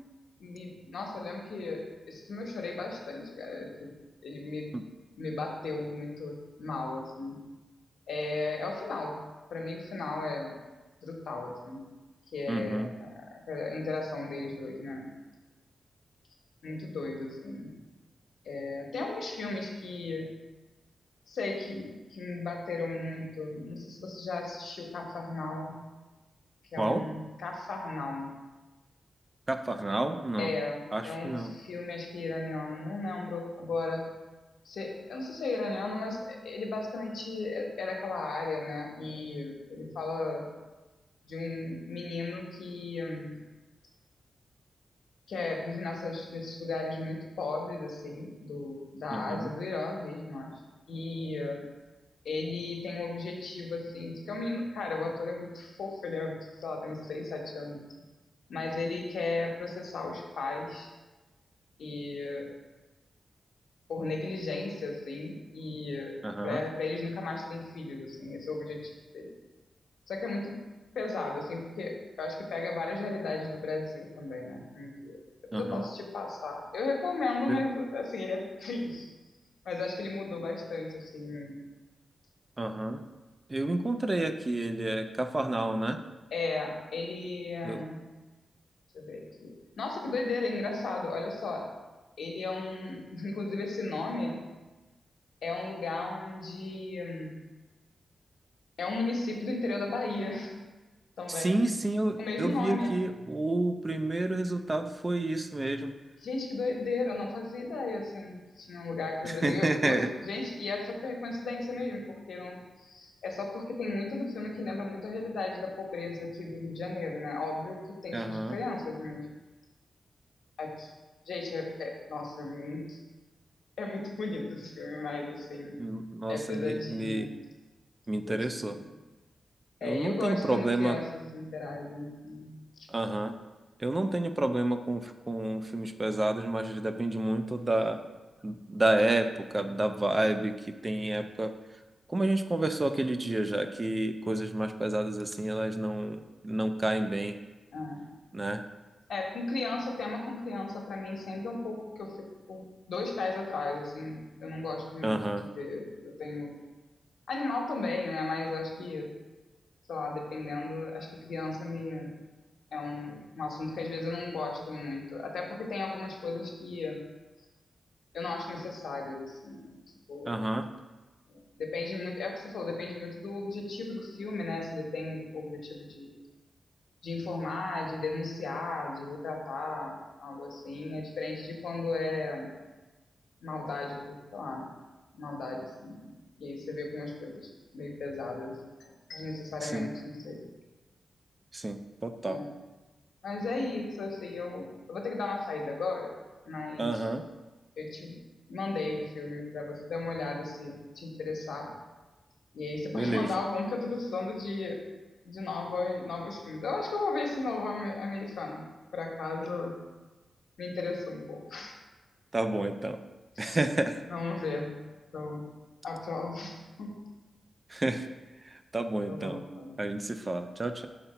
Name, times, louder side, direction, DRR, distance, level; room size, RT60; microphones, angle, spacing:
voice 1, 0.4-3.9 4.2-4.7 5.2-7.4 8.1-9.2 9.5-10.6 11.0-11.9 12.3-15.1 16.6-17.7 18.4-20.3 21.3-25.7 26.7-28.3 30.4-34.0 34.6-40.5 41.2-43.4 45.3-50.5 50.9-51.6 52.2-57.8 58.5-60.9 61.8-62.5 63.9-66.1 66.4-69.3 70.1-70.6 70.9-75.2 75.5-79.1 79.6-81.6 86.3-88.0 88.9-91.7 92.2-94.4 95.4-97.4 98.8-100.5 101.2-101.6 102.2-102.9 106.2-119.2 120.6-120.9 121.3-123.0 123.8-125.7 126.3-127.3 128.2-128.9 129.8-132.5 132.8-132.9 133.2-133.3 147.7-148.1 149.1-156.6 157.3-159.1 159.9-162.1 162.7-167.0 168.1-169.8 170.1-170.4 171.3-176.1 177.0-182.5 183.4-184.7 185.1-186.0 186.4-187.5 187.7-190.5 192.2-192.5 193.2-196.1 196.5-197.0 197.8-198.2 198.5-201.7 202.5-204.8 205.2-208.7 208.9-209.7 210.6-211.7 213.4-213.6 214.1-214.7 215.1-215.5 215.8-216.9 219.1-219.8, left 3 dB, 85° left, 0 dB, 1.1 m, -35 dB
voice 2, 12.5-12.9 26.8-27.0 29.5-30.6 30.9-31.5 49.1-49.5 66.2-66.6 75.5-75.9 77.5-77.6 82.6-83.0 83.5-86.0 87.6-87.8 101.3-105.9 109.2-110.1 118.1-118.6 125.8-127.3 128.1-128.8 129.8-131.0 132.9-133.3 133.8-138.0 138.4-141.5 142.1-146.2 146.4-147.4 148.3-148.6 155.0-155.5 170.3-170.7 189.6-189.9 191.5-192.4 196.8-197.2 202.9-203.3 212.3-213.0 213.4-214.0 217.7-218.1 218.4-219.4 219.8-220.9, right 1 dB, 20° right, 8 dB, 0.4 m, -30 dB
5.8 x 3.9 x 5.6 m, 1.2 s
wide cardioid pair, 160°, 0 cm